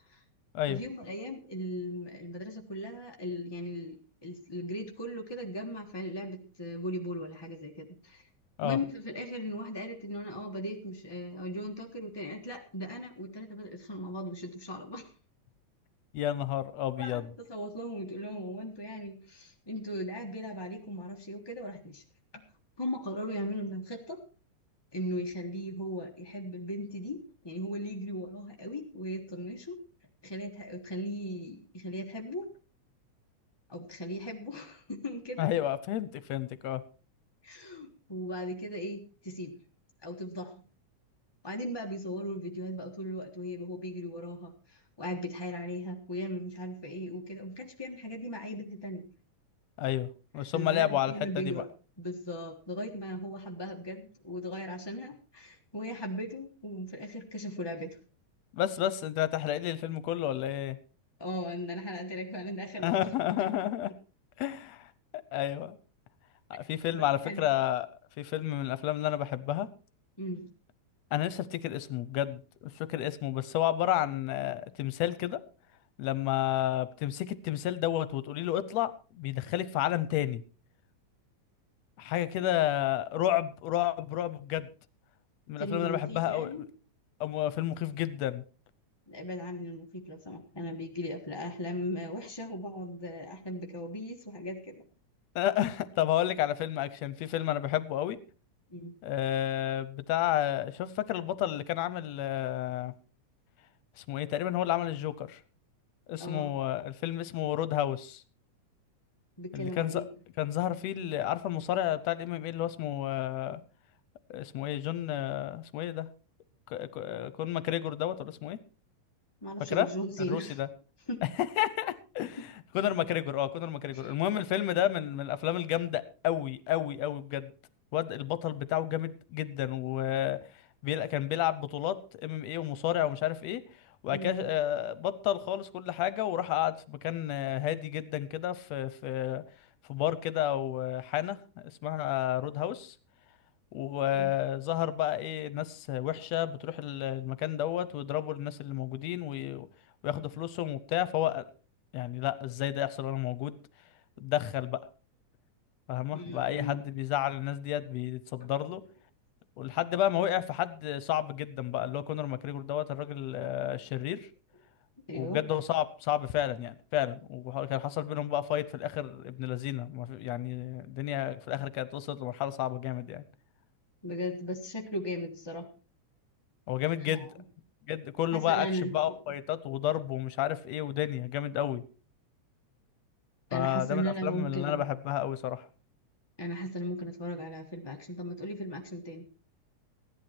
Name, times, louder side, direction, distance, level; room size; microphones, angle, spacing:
voice 1, 0.7-4.0 4.2-8.2 8.6-15.1 17.0-22.0 22.3-22.4 22.8-24.2 24.9-29.8 30.2-32.5 33.7-35.5 37.4-39.6 40.0-40.5 41.4-49.1 50.4-51.7 52.0-58.0 61.2-63.0 66.9-67.5 70.2-70.5 82.3-82.5 85.6-86.6 89.1-94.8 98.7-98.9 106.2-106.6 109.4-110.1 119.4-120.6 121.1-121.2 123.9-124.2 134.1-134.3 144.1-144.3 156.1-156.8 158.4-158.5 165.1-165.4 174.0-175.7 177.0-177.4 178.3-178.9 183.5-184.8 186.4-189.2, equal, 40° left, 0.3 m, -37 dB
voice 2, 16.1-17.3 35.4-36.8 49.8-51.6 58.5-60.8 62.8-63.9 64.4-64.9 65.3-65.8 66.5-67.9 68.2-69.7 71.1-75.4 76.0-80.4 82.0-84.7 85.5-86.6 87.2-88.4 95.4-98.2 99.0-102.9 104.0-105.4 106.1-108.2 109.5-110.0 110.4-113.6 114.3-116.1 116.7-118.6 119.7-119.9 120.3-120.7 121.6-127.5 127.9-130.4 130.8-133.6 134.0-139.4 139.9-141.4 141.8-143.0 143.7-149.7 150.0-151.4 151.9-153.6 154.2-154.8 155.9-158.8 159.6-164.3 165.1-173.2 176.7-177.3 177.9-178.7 178.9-181.8 183.5-185.7, left 12 dB, 75° left, 1.9 m, -31 dB
15.5 x 11.0 x 4.4 m
omnidirectional pair, 3.3 m